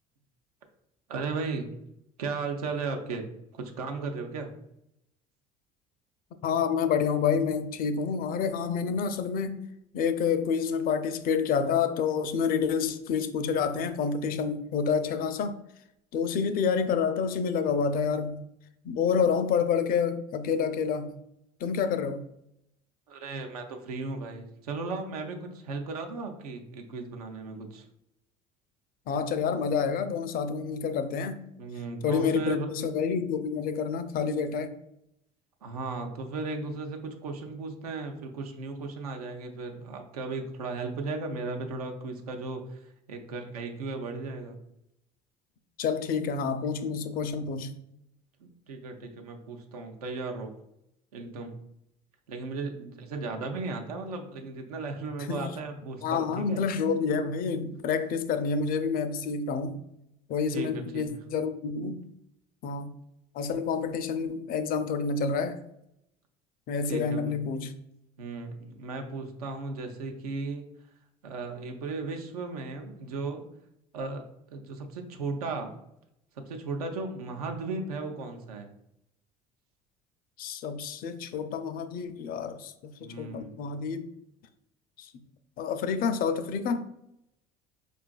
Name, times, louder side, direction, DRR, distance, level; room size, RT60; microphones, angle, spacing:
voice 1, 1.1-1.7 2.2-3.3 3.5-4.5 23.1-27.8 31.6-32.7 35.6-44.6 48.4-50.5 51.1-51.6 52.3-56.6 60.5-61.0 66.9-67.4 68.2-70.6 71.2-73.4 73.9-75.7 76.4-78.7 83.0-83.6, right 3 dB, 90° right, 4 dB, 0.6 m, -36 dB
voice 2, 6.4-9.6 9.9-15.6 16.1-18.4 18.8-21.2 21.6-22.2 29.1-31.4 32.0-34.7 45.8-47.8 55.3-55.5 56.0-59.8 60.3-62.0 62.6-62.9 63.3-65.6 66.7-67.7 80.4-82.7 83.0-84.1 85.0-85.1 85.6-86.9, left 6 dB, 50° left, 10 dB, 0.4 m, -28 dB
4.9 x 2.4 x 2.2 m, 0.79 s
hypercardioid pair, 65°, 19 cm